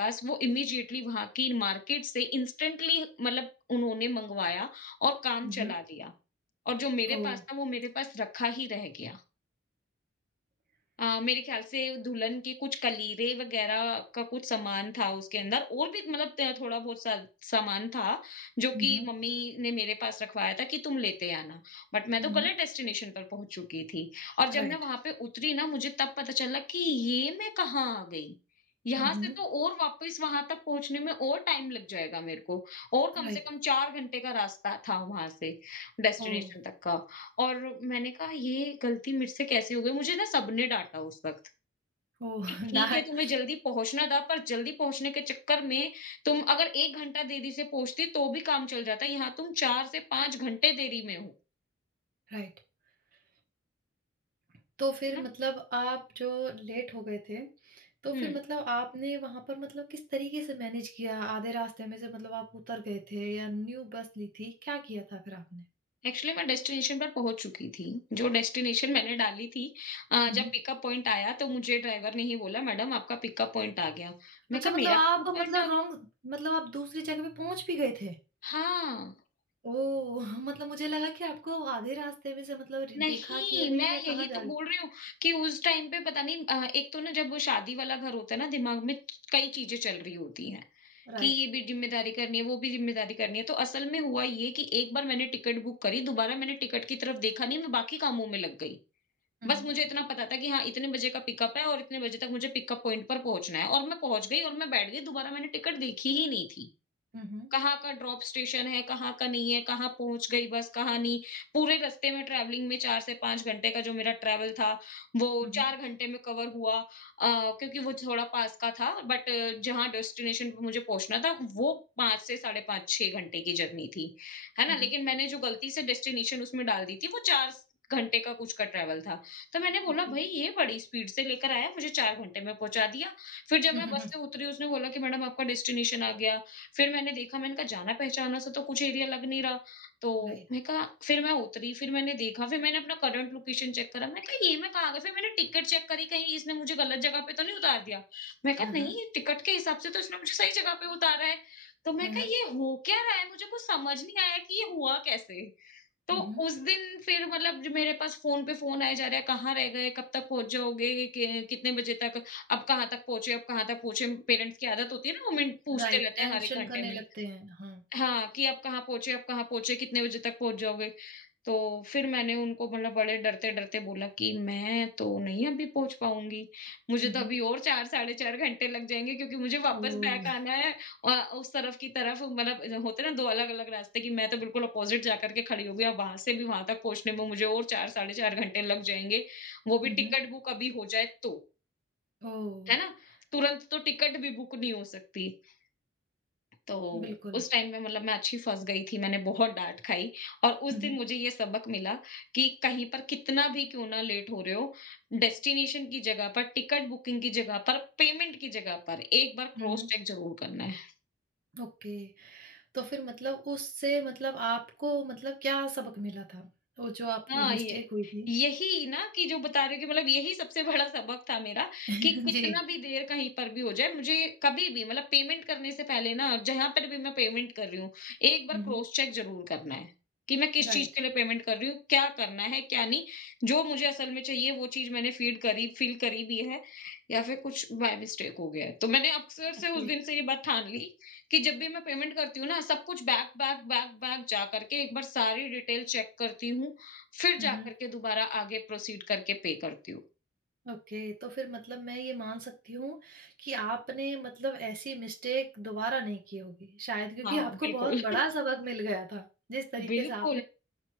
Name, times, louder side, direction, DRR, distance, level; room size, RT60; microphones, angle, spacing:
voice 1, 0.0-6.1 6.7-9.2 11.0-28.4 28.8-41.4 42.5-51.3 58.1-58.4 66.0-75.0 75.4-75.7 78.4-79.1 82.9-90.6 91.2-98.8 99.4-106.7 107.5-127.6 127.9-155.8 156.1-167.0 167.9-191.4 192.7-192.9 193.3-195.3 196.7-210.9 217.3-217.8 218.3-222.2 222.4-229.9 230.3-250.0 257.2-258.0 259.8-260.4, left 5 dB, 45° left, 5 dB, 0.9 m, -31 dB
voice 2, 5.4-5.7 7.1-7.4 12.7-12.8 18.7-19.1 22.2-22.5 24.5-24.7 29.0-29.4 33.2-33.4 36.2-36.5 42.2-43.3 52.3-52.5 54.8-65.6 70.3-70.5 74.6-76.0 76.2-78.1 79.6-84.5 91.1-91.3 99.4-99.7 107.1-107.5 115.4-115.7 124.8-124.9 130.1-130.2 133.7-134.1 140.2-140.4 148.6-148.9 152.0-152.3 156.1-156.4 165.7-167.8 177.0-177.3 179.7-180.3 189.8-190.2 192.2-192.7 196.9-197.4 200.7-200.9 209.6-209.9 211.5-216.5 216.8-218.3 221.9-222.6 228.5-228.8 230.6-230.8 239.7-239.9 247.4-247.7 250.7-260.4, right 2 dB, 50° right, 2 dB, 1.0 m, -35 dB
6.2 x 5.8 x 3.1 m, 0.30 s
head